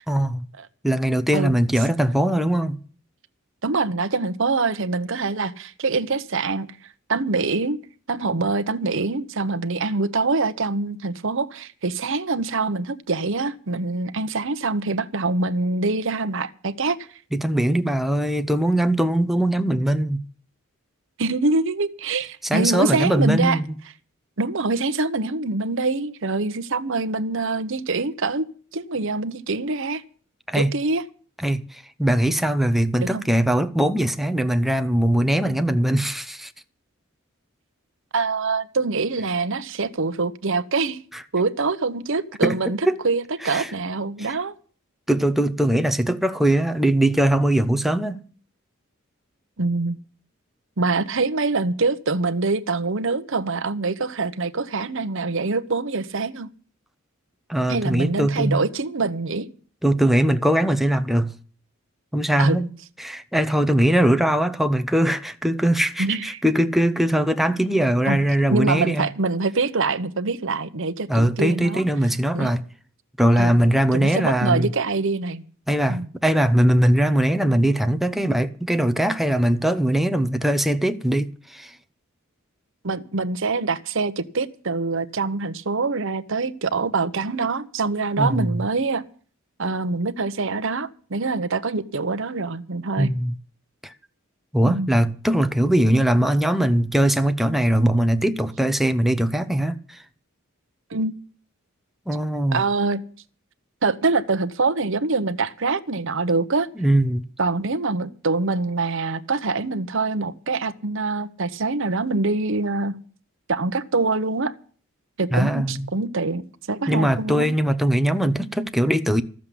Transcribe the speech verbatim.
Ờ, là ngày đầu tiên là Ừ, mình chỉ ở trong thành phố thôi đúng không? đúng rồi, mình ở trong thành phố thôi thì mình có thể là check in khách sạn, tắm biển, tắm hồ bơi, tắm biển, xong rồi mình đi ăn buổi tối ở trong thành phố. Thì sáng hôm sau mình thức dậy á, mình ăn sáng xong thì bắt đầu mình đi ra bãi, bãi cát. Đi tắm biển đi bà ơi, tôi muốn ngắm tôi muốn tôi muốn ngắm bình minh. Sáng Thì buổi sớm là ngắm sáng bình mình ra, minh. đúng rồi, sáng sớm mình ngắm bình minh đi, rồi xong rồi mình ờ, di chuyển cỡ chín mười giờ mình di chuyển ra chỗ Ê, kia, ê, bà nghĩ sao về việc mình được thức không? dậy vào lúc bốn giờ sáng để mình ra một buổi né mình ngắm bình minh? Ờ, tôi nghĩ là nó sẽ phụ thuộc vào cái buổi tối hôm trước tụi mình thức khuya tới cỡ nào đó. tôi tôi tôi tôi nghĩ là sẽ thức rất khuya á, đi đi chơi không bao giờ ngủ sớm á. Ừ. Mà thấy mấy lần trước tụi mình đi toàn ngủ nướng không, mà ông nghĩ có khả này có khả năng nào dậy lúc bốn giờ sáng không? Ờ, Hay tôi là mình nghĩ nên tôi thay tôi đổi chính mình nhỉ? tôi tôi nghĩ mình cố gắng mình sẽ làm được, không sao hết. Ừ. Ê, thôi tôi nghĩ nó rủi ro quá, thôi mình cứ cứ cứ cứ cứ cứ, cứ thôi cứ tám chín giờ ra Không, ra ra buổi nhưng mà né mình đi ha. phải mình phải viết lại, mình phải viết lại để cho tụi Ừ, tí kia tí tí nó nữa mình sẽ note nó lại, rồi là ừ, mình ra buổi tụi nó né sẽ bất là. ngờ với cái idea này. Ấy Ừ. bà ấy bà mình mình mình ra buổi né là mình đi thẳng tới cái bãi cái đồi cát, hay là mình tới buổi né rồi mình phải thuê xe tiếp mình đi? mình mình sẽ đặt xe trực tiếp từ trong thành phố ra tới chỗ Bào Trắng đó, xong ra Ừ. đó mình mới ờ, mình mới thuê xe ở đó, để là người ta có dịch vụ ở đó rồi mình Ừ. thuê. Ừ. Ủa là tức là kiểu ví dụ như là mỗi nhóm mình chơi xong cái chỗ này rồi bọn mình lại tiếp tục thuê xe mình đi chỗ khác này hả? Ừ. Ồ. Ờ, thật, tức là từ thành phố thì giống như mình đặt Grab này nọ được á. Ừ. Còn nếu mà mình, tụi mình mà có thể mình thuê một cái anh ờ, tài xế nào đó mình đi ờ, chọn các tour luôn á, thì cũng À, cũng tiện, sẽ có nhưng hai mà phương tôi án. nhưng mà tôi nghĩ nhóm mình thích thích kiểu đi tự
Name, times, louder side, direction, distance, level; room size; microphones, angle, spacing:
voice 1, 0.1-0.4 0.8-2.8 17.3-20.2 22.4-23.7 30.5-30.7 31.4-36.5 42.4-43.0 43.4-43.7 44.2-44.4 45.1-48.2 57.5-58.6 59.8-61.3 62.1-62.7 63.0-69.1 71.1-72.6 73.2-74.7 75.7-81.7 88.2-88.6 93.0-93.4 93.8-93.9 94.5-100.0 102.1-102.6 106.8-107.2 115.3-115.9 116.9-119.2, right 1 dB, ahead, 0.8 m, -21 dB
voice 2, 3.6-6.7 7.1-7.8 8.1-17.1 21.2-23.6 24.4-28.5 28.7-30.0 30.5-31.0 33.0-33.2 38.1-41.0 41.3-42.8 43.0-44.5 49.6-50.0 50.8-56.5 57.7-59.5 62.4-62.6 66.0-66.4 68.1-68.2 68.5-71.8 72.3-72.5 73.4-73.5 73.9-75.5 75.9-76.1 82.8-89.0 89.6-93.1 94.6-94.9 100.9-101.1 102.5-103.0 103.8-106.7 107.4-113.0 113.5-114.5 115.2-117.5, right 3 dB, 65° right, 1.0 m, -24 dB
14.5 x 7.6 x 10.0 m
head